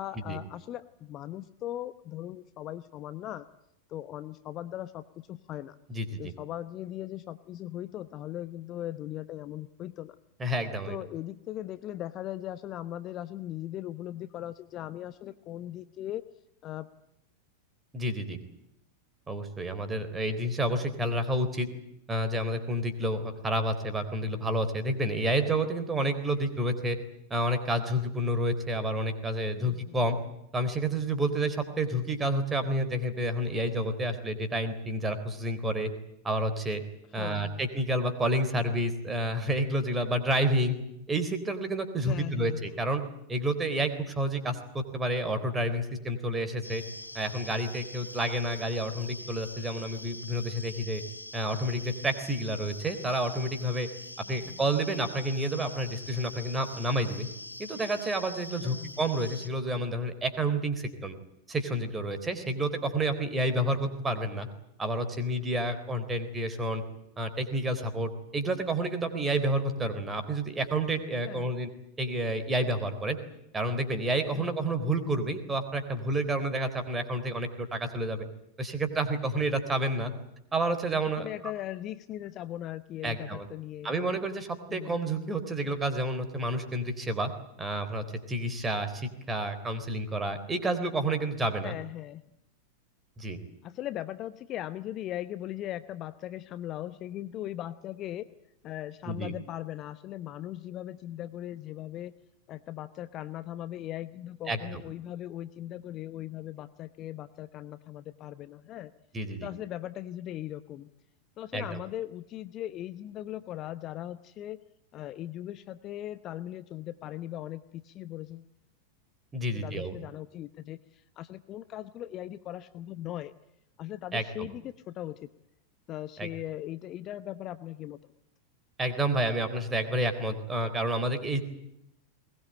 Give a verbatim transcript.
জি। আ আসলে মানুষ তো ধরুন সবাই সমান না। তো অন সবার দ্বারা সবকিছু হয় না। জি, জি, তো জি। সবাইকে দিয়ে যে সবকিছু হইতো তাহলে কিন্তু এ দুনিয়াটা এমন হইতো না। একদম, তো একদম। এদিক থেকে দেখলে দেখা যায় যে আসলে আমাদের আসলে নিজেদের উপলব্ধি করা উচিত যে আমি আসলে কোন দিকে আ জি, জি, জি। অবশ্যই আমাদের এই জিনিসটা অবশ্যই খেয়াল রাখা উচিত। আ যে আমাদের কোন দিকগুলো আ খারাপ আছে বা কোন দিকগুলো ভালো আছে। দেখবেন এআই এর জগতে কিন্তু অনেকগুলো দিক রয়েছে। আ অনেক কাজ ঝুঁকিপূর্ণ রয়েছে, আবার অনেক কাজে ঝুঁকি কম। তো আমি সেক্ষেত্রে যদি বলতে যাই সবথেকে ঝুঁকির কাজ হচ্ছে আপনি দেখেন যে এখন এআই জগতে আসলে ডেটা এন্ট্রিং যারা প্রসেসিং করে, আবার হচ্ছে আ হ্যাঁ, টেকনিক্যাল বা কলিং সার্ভিস আ এগুলো যেগুলা বা ড্রাইভিং এই সেক্টর গুলো কিন্তু একটা হ্যাঁ, ঝুঁকিতে হ্যাঁ। রয়েছে। কারণ এগুলোতে এআই খুব সহজেই কাজ করতে পারে। অটো ড্রাইভিং সিস্টেম চলে এসেছে। আ এখন গাড়িতে কেউ লাগে না। গাড়ি অটোমেটিক চলে যাচ্ছে। যেমন আমি বি বিভিন্ন দেশে দেখি যে আ অটোমেটিক যে ট্যাক্সি গুলা রয়েছে, তারা অটোমেটিক ভাবে আপনি একটা কল দিবেন, আপনাকে নিয়ে যাবে, আপনার ডেস্টিনেশন আপনাকে না নামায় দিবে। কিন্তু দেখা যাচ্ছে আবার যেগুলো ঝুঁকি কম রয়েছে, সেগুলো যেমন ধরেন অ্যাকাউন্টিং সেকটন সেকশন যেগুলো রয়েছে, সেগুলোতে কখনোই আপনি এআই ব্যবহার করতে পারবেন না। আবার হচ্ছে মিডিয়া, কনটেন্ট ক্রিয়েশন, আ টেকনিক্যাল সাপোর্ট এগুলাতে কখনোই কিন্তু আপনি এআই ব্যবহার করতে পারবেন না। আপনি যদি অ্যাকাউন্টেন্ট অ্যা হ্যাঁ, কোনদিন এ এআই ব্যবহার করেন, কারণ দেখবেন এআই কখনো না কখনো ভুল করবেই। তো আপনার একটা ভুলের কারণে দেখা যাচ্ছে আপনার অ্যাকাউন্ট থেকে অনেকগুলো টাকা চলে যাবে। তো সেক্ষেত্রে আপনি কখনোই এটা চাবেন না। আবার হচ্ছে যেমন আ আসলে একটা আ রিস্ক নিতে চাবো না আরকি এই একদম। ব্যাপারটা নিয়ে। আমি মনে করি যে সবথেকে হুম, কম ঝুঁকি হচ্ছে যেগুলো কাজ যেমন হচ্ছে মানুষকেন্দ্রিক সেবা। আ আপনার হচ্ছে চিকিৎসা, শিক্ষা, কাউন্সেলিং করা এই কাজগুলো কখনোই কিন্তু যাবে না। হ্যাঁ, হ্যাঁ। জি। আসলে ব্যাপারটা হচ্ছে কি আমি যদি এআই কে বলি যে একটা বাচ্চাকে সামলাও, সে কিন্তু ওই বাচ্চাকে অ্যা জি। সামলাতে পারবে না। আসলে মানুষ যেভাবে চিন্তা করে, যেভাবে একটা বাচ্চার কান্না থামাবে, এআই কিন্তু কখনোই একদম। ওইভাবে ওই চিন্তা করে ওইভাবে বাচ্চাকে বাচ্চার কান্না থামাতে পারবে না। হ্যাঁ? জি, জি, তো জি। আসলে ব্যাপারটা কিছুটা এইরকম। তো আসলে একদম। আমাদের উচিত যে এই চিন্তাগুলো করা যারা হচ্ছে আ এই যুগের সাথে তাল মিলিয়ে চলতে পারেনি বা অনেক পিছিয়ে পড়েছে জি, জি, জি। তাদের অব আসলে জানা উচিত যে আসলে কোন কাজগুলো এআই দিয়ে করা সম্ভব নয়। আসলে তাদের একদম, সেই দিকে ছোটা উচিত। তা সে একদম। এইটা এইটার ব্যাপারে আপনার কি মতামত? একদম ভাই আমি আপনার সাথে একবারেই একমত। আ কারণ আমাদের এই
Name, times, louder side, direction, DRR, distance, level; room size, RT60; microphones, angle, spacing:
voice 1, 0.0-3.5 3.9-5.7 6.2-10.1 10.9-16.3 16.6-16.9 29.6-30.0 37.2-37.7 42.0-42.8 54.3-54.6 58.6-58.9 71.3-71.5 74.3-74.8 81.2-83.9 84.7-85.0 91.6-92.2 93.6-98.3 98.6-102.1 102.5-108.9 109.4-110.9 111.4-114.6 114.9-118.5 119.6-123.3 123.8-125.3 125.9-128.0, left 13 dB, 35° left, 13 dB, 0.9 m, -39 dB
voice 2, 5.9-6.3 10.4-11.0 17.9-18.4 19.3-21.7 22.1-27.0 27.3-30.2 30.5-35.9 36.2-36.8 37.1-40.7 41.1-43.0 43.3-46.8 47.1-51.0 51.3-53.9 54.3-57.3 57.6-61.1 61.5-64.5 64.8-66.8 67.2-71.7 72.0-73.2 73.5-78.3 78.6-80.1 80.5-81.3 83.0-83.5 83.8-87.3 87.6-91.7 93.2-93.4 99.0-99.3 104.5-104.8 109.1-109.5 111.5-111.8 119.3-120.0 124.1-124.5 126.2-126.3 128.8-131.4, right 1 dB, 15° right, 10 dB, 3.8 m, -29 dB
sound 1, 46.6-59.5, left 1 dB, 90° right, 2.8 m, -44 dB
21.5 x 20.5 x 9.0 m, 0.81 s
figure-of-eight pair, 90°, 0 cm